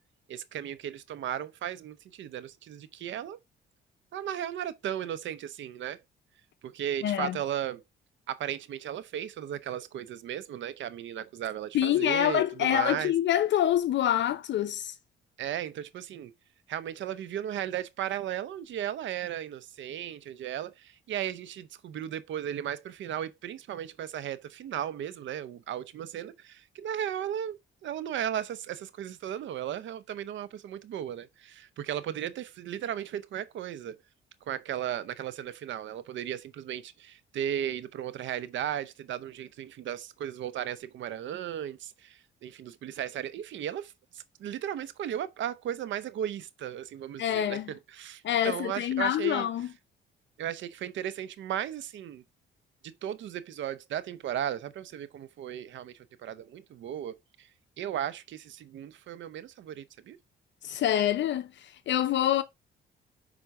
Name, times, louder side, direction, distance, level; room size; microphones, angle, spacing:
voice 1, 0.3-3.4 4.1-6.0 6.6-7.8 8.3-13.1 15.4-16.3 16.7-34.0 34.5-49.5 50.4-52.2 52.8-57.5 57.8-60.2, right 10 dB, 70° right, 0.7 m, -36 dB
voice 2, 7.0-7.4 11.7-15.0 47.2-47.7 48.2-49.7 60.6-62.4, left 11 dB, 65° left, 0.6 m, -26 dB
5.8 x 3.8 x 4.7 m
cardioid pair, 90°, 20 cm